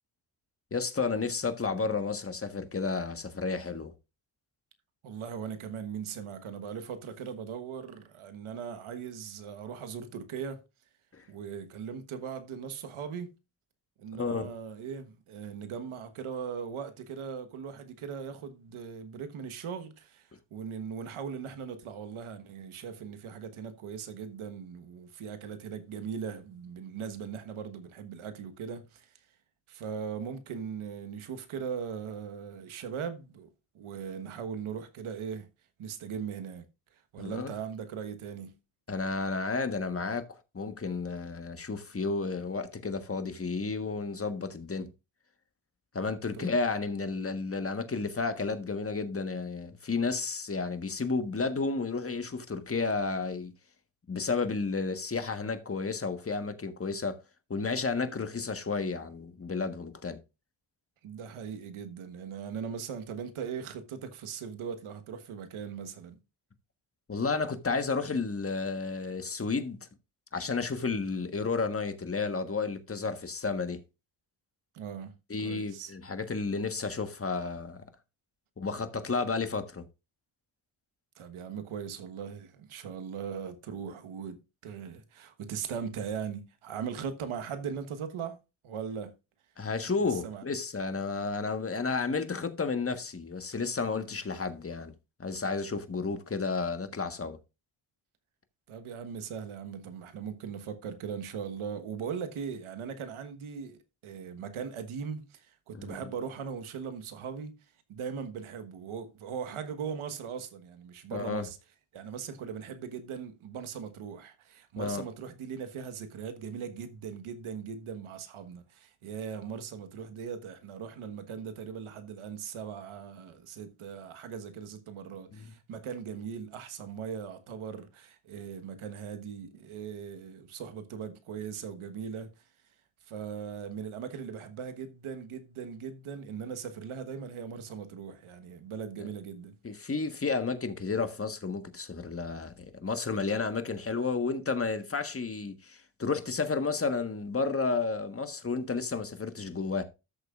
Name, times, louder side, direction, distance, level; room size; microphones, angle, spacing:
voice 1, 0.7-3.9 11.1-11.3 14.1-14.5 37.2-37.6 38.9-44.9 45.9-53.5 54.1-57.2 57.5-60.2 67.1-69.9 70.3-73.8 75.3-77.9 78.6-79.8 89.6-94.9 95.2-97.4 105.7-106.1 111.1-111.5 114.8-115.0 125.3-125.5 139.0-139.1 139.6-149.8, left 4 dB, 30° left, 1.4 m, -32 dB
voice 2, 5.0-10.6 11.3-13.4 14.0-29.1 29.7-33.5 33.7-35.5 35.8-36.6 37.1-38.6 46.3-46.5 61.0-66.2 74.7-75.9 81.2-88.4 88.6-89.1 89.9-90.4 98.7-107.5 107.9-111.6 111.9-132.3 133.1-139.6, right 7 dB, 80° right, 1.4 m, -39 dB
13.5 x 6.7 x 2.5 m
supercardioid pair, 55°, 48 cm